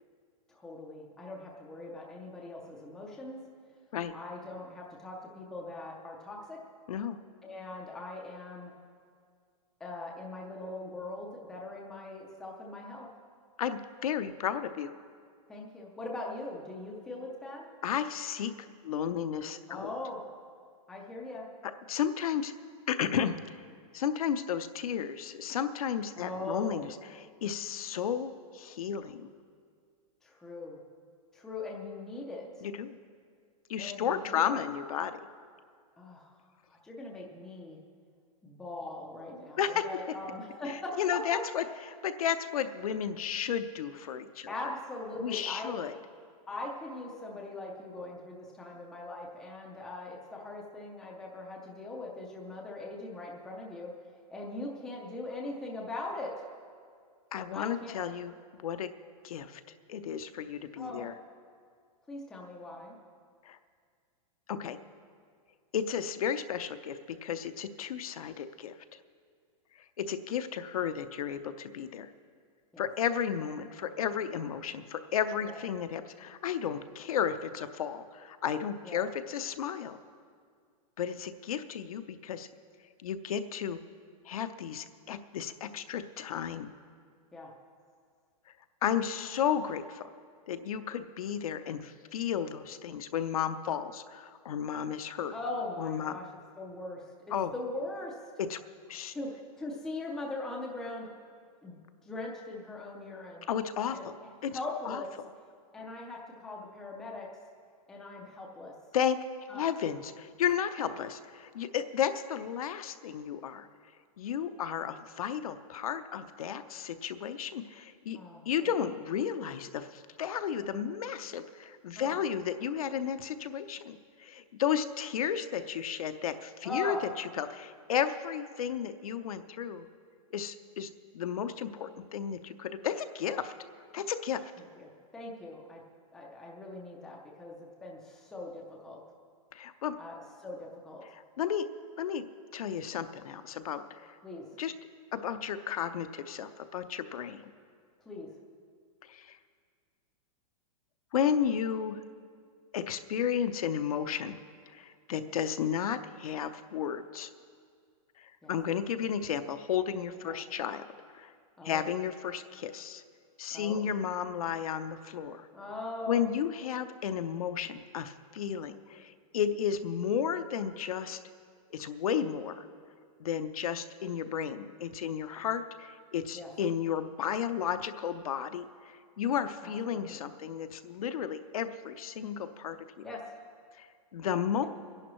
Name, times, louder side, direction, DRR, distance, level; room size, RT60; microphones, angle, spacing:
voice 1, 0.5-3.4 4.1-6.6 7.4-8.7 9.8-13.1 15.5-17.7 19.7-20.2 20.9-21.5 26.2-26.8 30.2-30.8 31.3-32.7 33.8-34.6 36.0-36.4 36.7-37.8 38.4-41.0 41.3-41.4 44.5-45.8 46.5-53.9 54.3-56.5 57.5-58.0 60.8-61.1 62.1-63.0 72.7-72.8 75.4-75.6 78.8-79.0 87.3-87.5 95.3-96.2 96.6-97.0 97.5-98.2 99.1-101.1 101.6-103.5 103.9-105.1 105.7-107.3 107.9-108.7 109.5-109.7 110.8-110.9 118.1-118.7 122.0-122.2 126.6-127.0 134.6-135.8 136.1-139.0 140.0-141.0 144.2-144.4 148.1-148.3 155.1-155.4 158.4-158.6 160.2-160.4 161.6-161.9 163.5-163.9 165.5-166.3 176.3-176.5 179.6-180.2 183.0-183.2, left 2 dB, ahead, -2 dB, 0.4 m, -41 dB
voice 2, 13.6-14.9 17.8-18.5 18.8-19.9 21.9-22.5 22.9-23.3 23.9-29.3 32.6-33.0 33.7-35.2 39.6-39.8 40.7-41.6 42.0-44.5 45.2-45.9 57.3-58.9 59.2-59.6 59.9-61.1 63.5-63.6 64.5-64.8 65.7-68.7 70.0-72.1 72.8-80.0 81.0-82.5 83.0-83.8 84.3-86.7 88.8-90.0 90.5-95.3 95.8-96.2 97.3-97.5 98.5-98.6 98.9-99.1 103.5-104.1 104.4-104.5 104.8-105.0 108.9-109.2 109.5-113.7 114.2-118.2 118.5-129.9 130.3-130.9 131.1-133.5 133.9-134.4 139.5-140.0 141.4-141.7 142.0-142.3 142.5-144.0 144.6-144.7 145.1-147.4 149.1-149.4 151.1-152.0 152.7-154.4 154.7-157.3 158.2-160.8 161.1-161.3 161.6-163.0 163.4-165.5 166.1-171.2 171.7-172.6 173.2-182.8 183.8-183.9 184.1-184.7, left 8 dB, 65° left, 10 dB, 0.6 m, -33 dB
25.0 x 11.0 x 3.1 m, 2.1 s
supercardioid pair, 180°, 20 cm